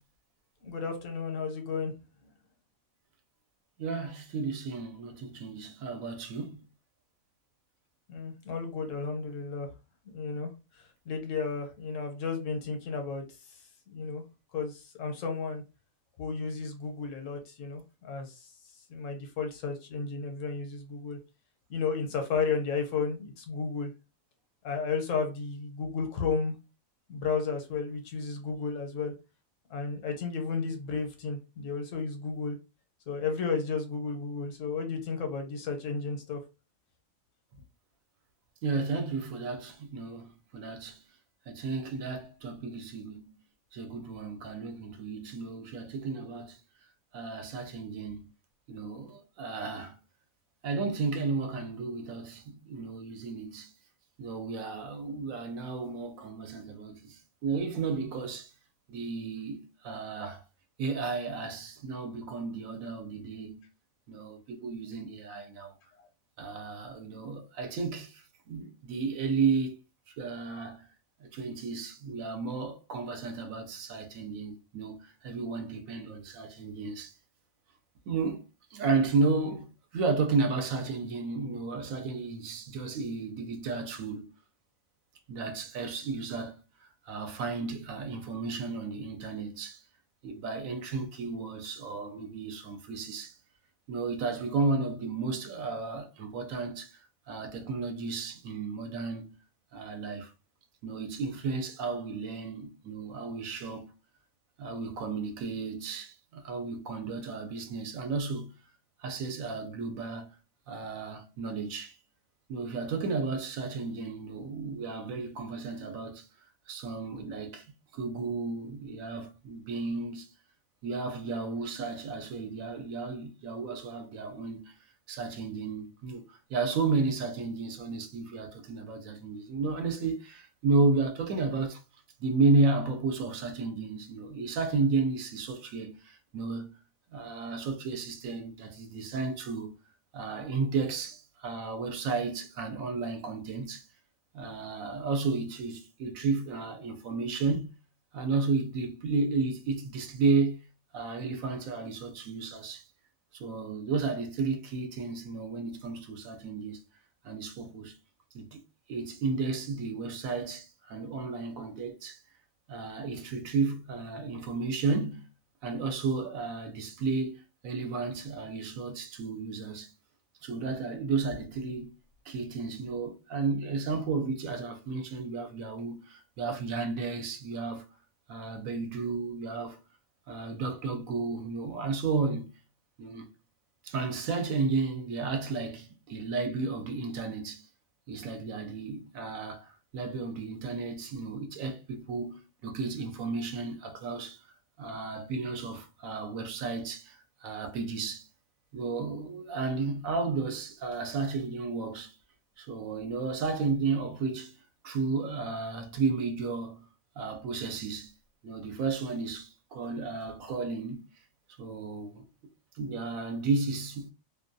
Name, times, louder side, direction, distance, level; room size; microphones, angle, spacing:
voice 1, 0.6-1.9 8.1-9.7 10.1-10.5 10.8-13.6 13.9-14.2 14.5-15.6 16.2-18.5 18.9-21.2 21.7-23.9 24.6-26.5 27.1-29.1 29.7-32.6 33.1-36.4, left 5 dB, 70° left, 1.0 m, -33 dB
voice 2, 3.8-6.6 38.6-41.0 41.5-43.4 43.7-46.6 47.1-48.3 48.7-50.0 50.6-53.7 54.2-58.5 58.9-60.4 60.8-63.7 64.1-65.7 66.4-69.7 70.1-70.9 71.2-77.1 78.1-78.5 78.7-79.7 79.9-84.3 85.3-89.8 90.2-93.4 93.9-99.4 99.7-100.3 100.8-103.9 104.6-108.5 109.0-110.3 110.7-112.0 112.5-116.3 116.7-120.3 120.8-124.8 125.1-131.8 132.2-136.7 137.1-139.7 140.1-143.9 144.3-147.7 148.1-150.6 150.9-152.9 153.3-156.8 157.2-158.0 158.3-158.6 158.9-162.2 162.7-165.3 165.6-169.9 170.4-171.9 172.3-177.8 178.3-179.8 180.3-182.5 183.0-183.3 183.8-187.7 188.1-194.5 194.8-198.3 198.7-202.1 202.6-204.5 204.8-206.8 207.2-208.1 208.4-211.0 211.6-212.2 212.7-214.1, right 4 dB, 75° right, 1.0 m, -33 dB
2.5 x 2.2 x 2.5 m
omnidirectional pair, 1.4 m